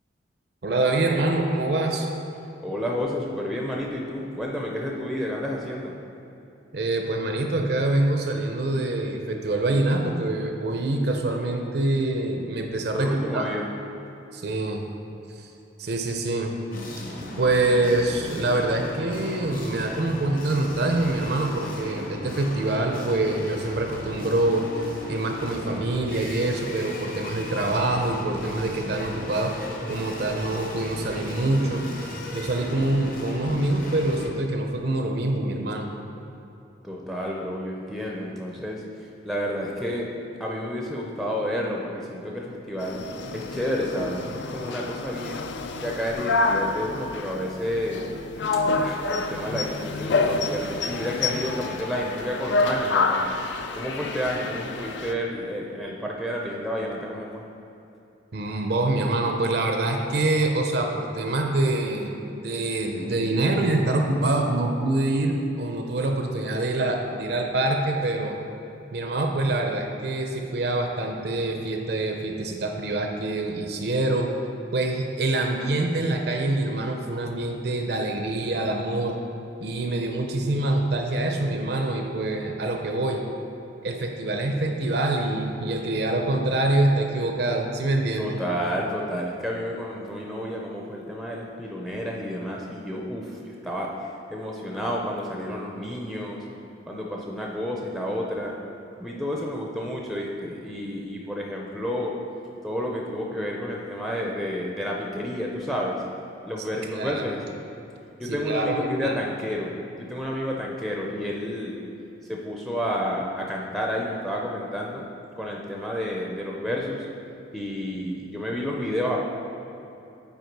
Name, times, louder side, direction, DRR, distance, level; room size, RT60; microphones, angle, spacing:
voice 1, 0.6-2.1 6.7-13.5 14.3-14.8 15.4-15.5 15.8-16.5 17.4-24.7 25.1-29.5 29.9-35.9 58.3-68.4 68.9-74.3 74.7-79.2 79.6-83.2 83.8-88.4 106.8-107.3 108.3-109.2, right 2 dB, 55° right, 3 dB, 0.5 m, -25 dB
voice 2, 2.6-5.9 12.9-13.7 36.8-40.1 40.4-43.0 43.3-45.4 45.8-48.1 48.8-53.2 53.7-57.4 88.2-96.4 96.9-98.6 99.0-102.2 102.6-106.0 106.5-107.6 108.2-111.8 112.3-115.1 115.4-117.1 117.5-119.2, equal, ahead, -2 dB, 0.5 m, -30 dB
sound 1, 16.7-34.3, left 1 dB, 45° left, 0.8 m, -36 dB
sound 2, 42.8-55.1, left 3 dB, 65° left, 0.4 m, -28 dB
8.0 x 4.4 x 4.6 m, 2.9 s
head